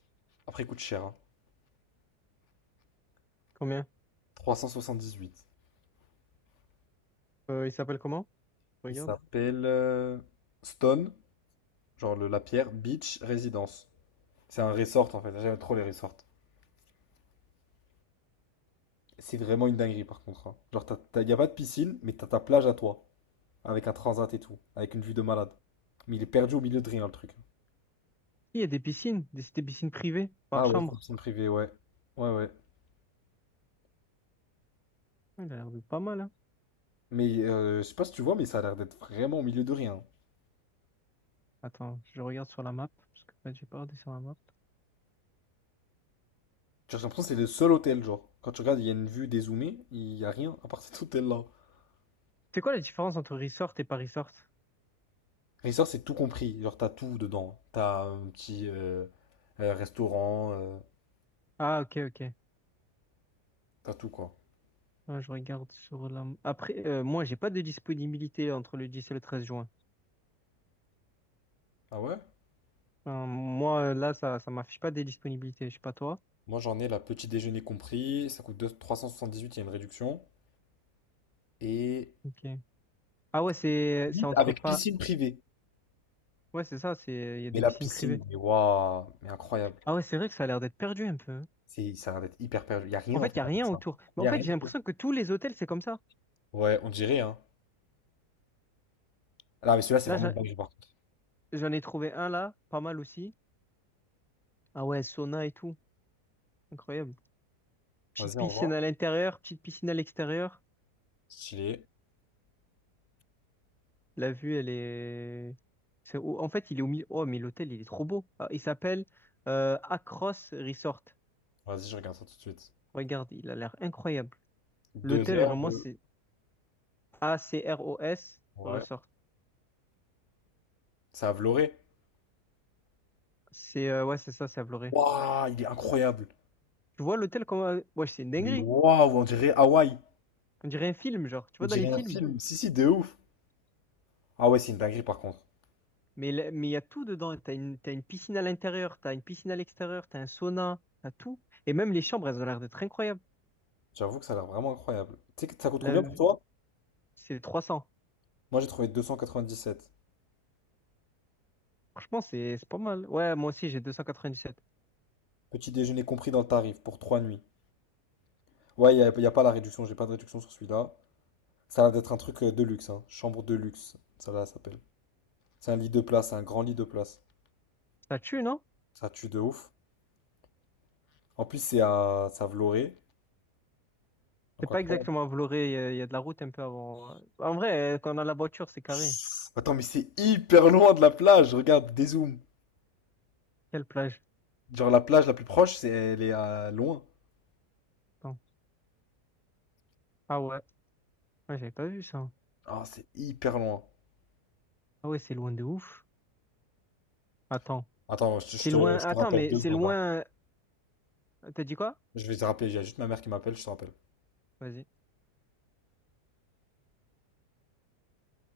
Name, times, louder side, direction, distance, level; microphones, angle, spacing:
voice 1, 0.5-1.1 4.5-5.3 8.9-10.2 10.6-11.1 12.0-13.8 14.5-16.1 19.2-23.0 23.6-24.5 24.8-25.5 26.1-27.2 30.5-30.8 31.1-31.7 32.2-32.5 37.1-40.0 46.9-51.5 55.6-59.1 59.6-60.8 63.8-64.3 71.9-72.2 76.5-80.2 81.6-82.1 84.1-85.4 87.5-89.8 91.8-93.3 94.2-94.5 96.5-97.4 99.6-100.7 108.2-108.7 111.3-111.8 121.7-122.2 122.5-122.6 124.9-125.8 128.6-128.9 131.1-131.8 134.9-136.3 138.4-140.0 141.6-143.1 144.4-145.4 154.0-156.4 158.5-159.8 165.5-167.4 168.8-170.9 171.7-173.9 174.3-174.8 175.6-177.1 179.1-179.7 181.4-182.9 184.9-185.0 188.9-192.4 194.7-197.0 202.7-203.8 208.1-209.9 212.2-213.9, left 8 dB, 55° left, 1.0 m, -28 dB
voice 2, 7.5-8.2 8.8-9.1 28.5-30.9 35.4-36.3 41.8-42.9 43.4-44.3 52.5-54.4 61.6-62.3 65.1-69.7 73.1-76.2 82.2-82.6 83.3-84.4 84.6-84.8 86.5-88.2 89.9-91.5 93.1-96.0 100.1-100.3 101.5-103.3 104.7-105.8 106.7-107.2 108.2-110.6 114.2-115.6 116.1-119.0 119.5-121.0 122.9-124.3 125.0-125.9 127.2-128.4 128.6-129.0 133.5-134.9 137.0-138.7 140.6-142.2 146.2-150.8 151.0-151.4 151.7-153.2 155.8-156.2 157.2-157.8 162.0-164.5 178.1-178.6 184.7-189.2 193.7-194.2 198.2-198.4 200.3-200.6 201.5-202.3 205.0-206.0 207.5-207.8 208.6-210.2 211.4-211.9 214.6-214.8, equal, ahead, 2.0 m, -33 dB
omnidirectional pair, 1.8 m